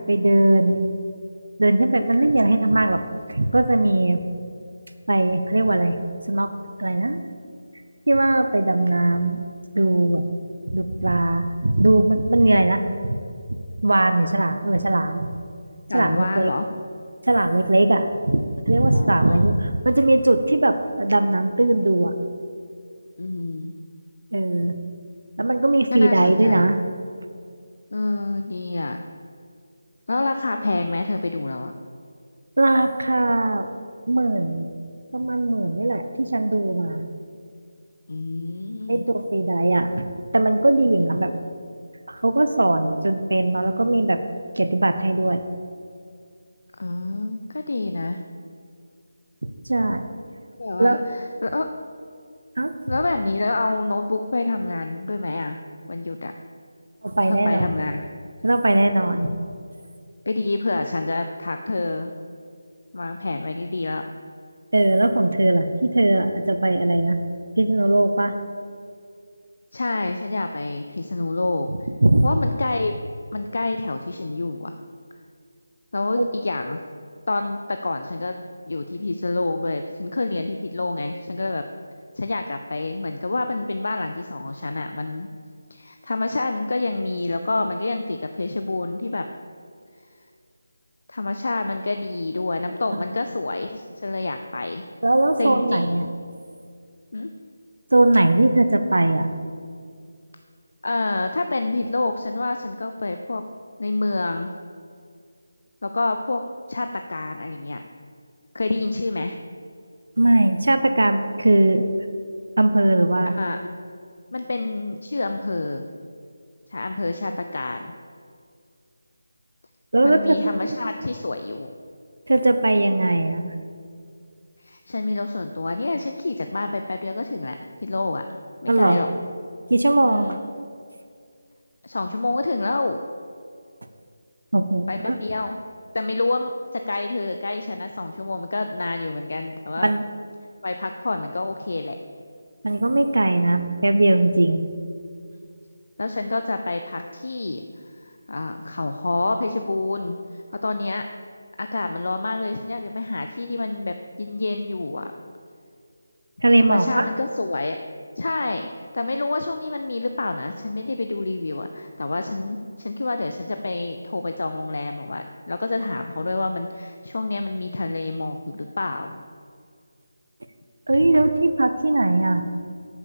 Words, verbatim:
ไปเดินเดินขึ้นไปมันไม่มีอะไรให้ทำมากหรอกก็จะมีไปเรียกว่าอะไรสน็อกอะไรนะที่ว่าไปดำน้ำดูดูปลาดูมันมันมีอะไรนะวาฬหรือฉลามเหมือนฉลามฉลามวาฬเหรอฉลามเล็กๆอ่ะเรียกว่าฉลามมันจะมีจุดที่แบบดำน้ำตื้นดูอ่ะเออแล้วมันก็มีฟรีไดฟ์ด้วยนะเออดีอ่ะแล้วราคาแพงไหมเธอไปดูแล้วราคาหมื่นประมาณหมื่นนี่แหละที่ฉันดูมาไอตัวฟรีไดฟ์อ่ะแต่มันก็ดีนะแบบเขาก็สอนจนเป็นเนาะแล้วก็มีแบบเกียรติบัตรให้ด้วยอ๋อก็ดีนะใช่แล้วแล้วแล้วแบบนี้แล้วเอาโน้ตบุ๊กไปทำงานด้วยไหมอ่ะวันหยุดอ่ะเอาไปได้ไปทำงานต้องไปแน่นอนไปดีๆเผื่อฉันจะทักเธอวางแผนไว้ดีๆแล้วเออแล้วของเธอล่ะที่เธอจะไปอะไรนะพิษณุโลกปะใช่ฉันอยากไปพิษณุโลกเพราะว่ามันใกล้มันใกล้แถวที่ฉันอยู่อ่ะแล้วอีกอย่างตอนแต่ก่อนฉันก็อยู่ที่พิษณุโลกเลยฉันเคยเรียนที่พิษณุโลกไงฉันก็แบบฉันอยากกลับไปเหมือนกับว่ามันเป็นบ้านหลังที่สองของฉันอ่ะมันธรรมชาติก็ยังมีแล้วก็มันก็ยังติดกับเพชรบูรณ์ที่แบบธรรมชาติมันก็ดีด้วยน้ำตกมันก็สวยฉันเลยอยากไปแล้วโซนไหนโซนไหนที่เธอจะไปอ่ะเอ่อถ้าเป็นพิษณุโลกฉันว่าฉันก็ไปพวกในเมืองแล้วก็พวกชาติการอะไรเงี้ยเคยได้ยินชื่อไหมไม่ชาติการคืออำเภอหรือว่าอ่ามันเป็นชื่ออำเภอชาอำเภอชาติการมันมีธรรมชาติที่สวยอยู่เธอจะไปยังไงนะฉันมีรถส่วนตัวเนี่ยฉันขี่จากบ้านไปแป๊บเดียวก็ถึงแหละพิษณุโลกอ่ะไม่ไกลหรอกกี่ชั่วโมงสองชั่วโมงก็ถึงแล้วไปแป๊บเดียวแต่ไม่รู้ว่าจะไกลเธอใกล้ฉันนะสองชั่วโมงมันก็นานอยู่เหมือนกันแต่ว่าไปพักผ่อนมันก็โอเคแหละมันก็ไม่ไกลนะแป๊บเดียวจริงแล้วฉันก็จะไปพักที่เขาค้อเพชรบูรณ์เพราะตอนนี้อากาศมันร้อนมากเลยฉันอยากจะไปหาที่ที่มันแบบเย็นๆอยู่อ่ะทะเลหมอกมันก็สวยใช่แต่ไม่รู้ว่าช่วงนี้มันมีหรือเปล่านะฉันไม่ได้ไปดูรีวิวอ่ะแต่ว่าฉันฉันคิดว่าเดี๋ยวฉันจะไปโทรไปจองโรงแรมเอาไว้แล้วก็จะถามเขาด้วยว่ามันช่วงนี้มันมีทะเลหมอกอยู่หรือเปล่าเอ้ยแล้วที่พักที่ไหนอ่ะ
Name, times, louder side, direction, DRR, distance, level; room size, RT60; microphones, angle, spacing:
voice 1, 0.1-0.9 1.6-3.0 3.3-4.2 5.1-5.9 6.3-6.5 6.8-7.2 8.1-9.4 9.7-10.3 10.7-12.8 13.8-15.3 15.9-16.5 17.3-22.1 24.3-24.8 25.4-26.8 32.6-33.7 34.1-34.7 35.1-37.0 38.9-40.1 40.3-41.3 42.1-44.2 44.6-45.4 49.7-50.1 50.8-51.0 52.6-52.7 57.0-57.7 58.4-59.3 64.7-67.2 67.6-68.3 72.0-72.3 76.2-76.3 92.9-93.0 95.0-96.1 97.9-99.3 110.2-111.9 112.6-113.4 119.9-120.3 122.3-123.5 128.7-129.0 129.7-130.4 134.5-135.2 139.8-140.0 142.6-144.6 156.4-157.1 170.9-172.4, right 2 dB, 90° right, 9 dB, 0.8 m, -19 dB
voice 2, 15.9-16.7 18.9-19.4 23.2-23.8 25.9-26.8 27.9-29.0 30.1-31.7 38.1-39.1 41.0-41.1 46.7-48.2 49.8-50.1 50.6-51.7 52.9-55.6 55.9-56.3 57.3-58.0 59.1-59.2 60.3-62.1 62.9-64.0 69.7-71.9 72.2-73.0 73.3-74.7 75.9-76.8 77.3-78.4 78.7-81.6 82.2-85.3 85.7-89.2 91.1-94.8 95.4-95.8 97.1-97.3 100.8-103.4 103.8-104.5 105.8-106.4 106.7-107.8 108.5-109.4 113.4-113.6 114.3-115.9 116.7-117.9 120.0-121.7 124.6-127.6 127.8-128.2 128.6-129.1 130.0-130.4 131.8-133.0 134.9-135.6 135.9-139.9 140.6-142.0 146.0-151.1 151.6-155.1 156.6-157.8 158.2-169.2, left 2 dB, 55° left, 7 dB, 0.5 m, -27 dB
8.6 x 7.0 x 7.0 m, 2.2 s
figure-of-eight pair, 175°, 0 cm